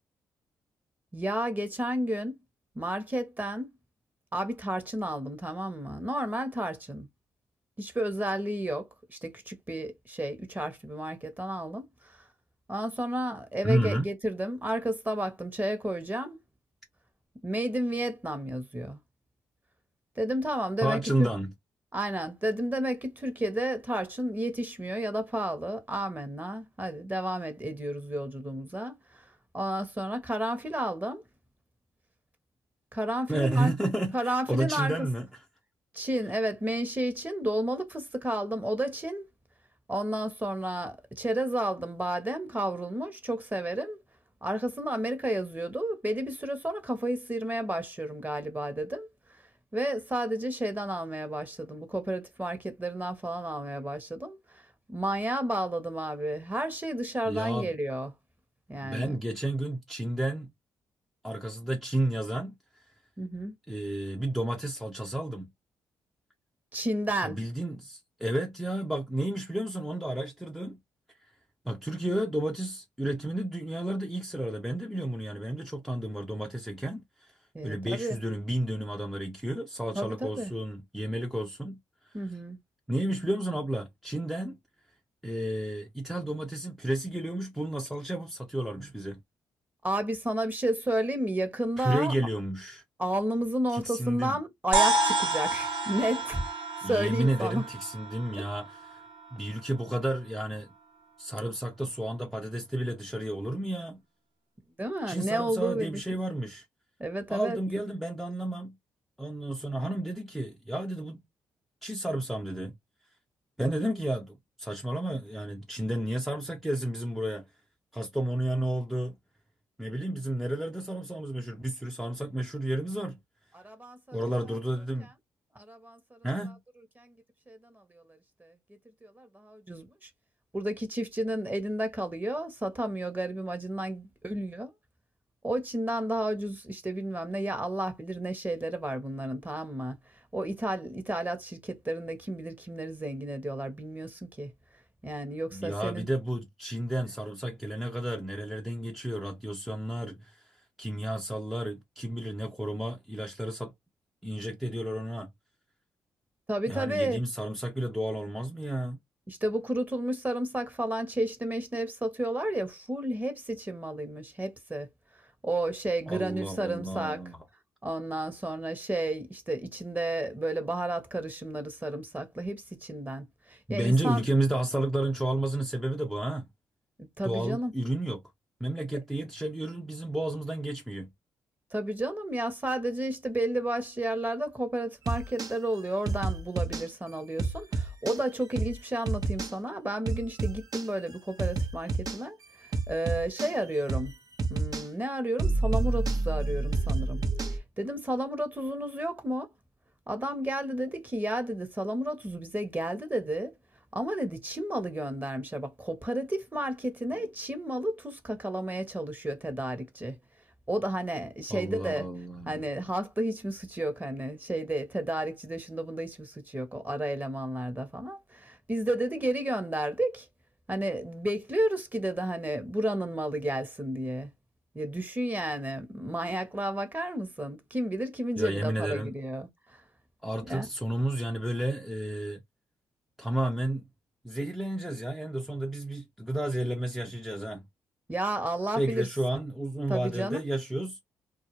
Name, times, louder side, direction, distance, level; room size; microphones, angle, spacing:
voice 1, 1.1-2.4 2.7-3.7 4.3-7.1 7.8-12.2 12.7-16.4 17.4-19.0 20.2-21.3 21.9-29.3 29.5-31.2 32.9-33.7 34.1-35.1 35.9-39.3 39.9-44.0 44.4-49.1 49.7-54.6 54.9-58.1 58.7-59.2 63.2-63.6 66.7-67.4 77.5-78.2 79.9-80.5 82.1-82.6 89.8-92.1 93.0-96.5 96.8-97.6 104.8-106.0 107.0-107.6 123.5-124.2 125.5-126.0 127.0-127.1 127.5-128.5 129.0-130.1 130.5-134.7 135.4-140.0 140.3-144.5 145.0-146.1 156.5-157.2 159.3-164.9 165.4-167.2 167.8-174.2 177.0-177.7 181.7-194.1 194.5-199.5 200.1-203.5 203.9-210.2 210.7-212.1 212.5-220.3 220.7-224.3 224.7-229.8 230.5-230.7 238.1-239.1 239.9-240.5, right 1 dB, 20° right, 1.0 m, -32 dB
voice 2, 13.6-14.1 20.8-21.5 33.3-35.4 57.2-57.7 58.8-60.5 61.2-62.8 63.7-65.5 67.2-70.8 71.1-71.2 71.6-77.3 77.6-81.8 82.0-82.2 82.9-84.6 85.2-89.2 91.8-92.8 93.7-94.4 96.8-99.1 99.3-100.7 101.2-104.0 105.1-106.6 107.3-108.8 109.2-111.2 111.8-112.7 113.6-117.5 117.9-119.2 119.8-123.2 124.1-125.1 126.2-126.6 145.5-153.7 154.2-155.3 156.7-159.0 166.1-167.4 173.7-176.5 177.2-178.2 178.6-181.1 211.5-212.6 228.4-229.2 230.2-232.4 233.2-233.9 234.2-237.6 238.8-241.0, right 1 dB, ahead, 0.6 m, -31 dB
sound 1, 94.7-99.3, right 2 dB, 70° right, 1.1 m, -29 dB
sound 2, 185.1-185.5 186.1-186.9 187.4-188.2 188.6-188.8 189.1-189.5 190.1-190.9 191.4-192.2 192.7-193.5 193.9-194.1 194.4-194.9 195.4-197.6, right 3 dB, 45° right, 0.7 m, -29 dB
2.4 x 2.2 x 3.0 m
hypercardioid pair, 50°, 9 cm